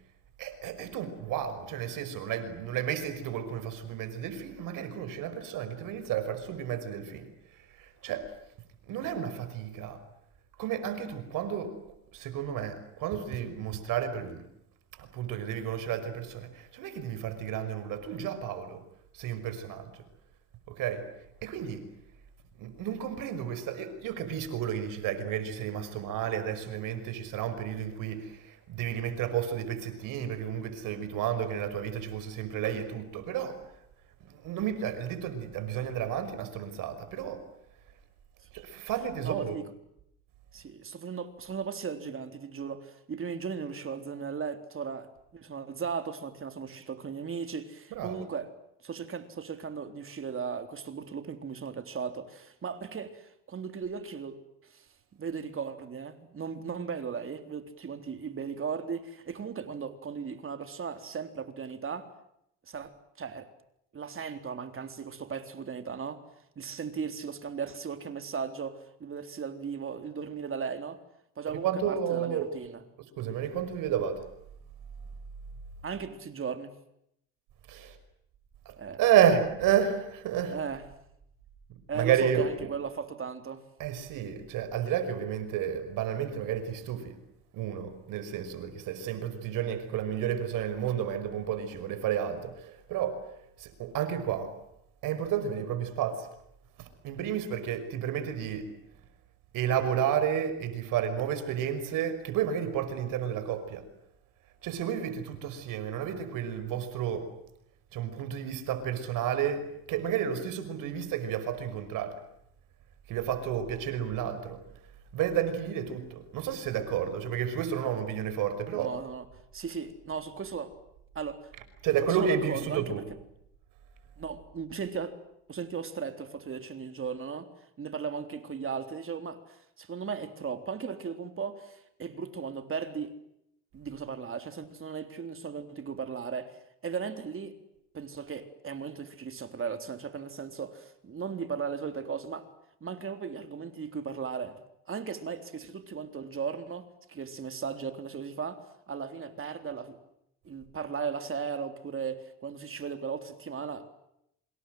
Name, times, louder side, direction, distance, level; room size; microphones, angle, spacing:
voice 1, 0.4-7.3 7.8-8.3 8.9-10.0 10.6-11.7 12.1-14.4 15.0-18.8 19.1-19.9 20.7-21.1 21.4-21.8 22.6-33.6 34.3-37.4 38.5-39.6 47.9-48.2 71.6-72.5 73.2-74.3 77.7-78.0 78.7-80.6 81.9-82.7 83.8-87.2 87.5-93.3 93.6-94.5 95.0-96.3 96.8-98.7 99.5-103.8 104.6-107.3 107.9-112.2 113.1-114.6 115.1-118.9 121.8-123.0, right 9 dB, 70° right, 5.7 m, -31 dB
voice 2, 39.2-39.6 40.5-48.5 48.8-54.4 54.7-54.9 55.1-62.1 62.7-63.5 63.9-66.2 66.6-71.0 71.4-72.8 75.8-76.8 78.8-79.0 80.5-80.8 81.9-83.6 118.7-119.3 119.5-120.7 121.2-121.5 122.2-123.0 124.2-125.2 125.5-127.5 127.8-133.1 133.7-136.6 136.8-137.6 137.9-142.5 142.8-144.6 144.9-150.0 150.5-153.9, right 6 dB, 40° right, 3.7 m, -37 dB
27.0 x 26.5 x 7.9 m
supercardioid pair, 85°, 34 cm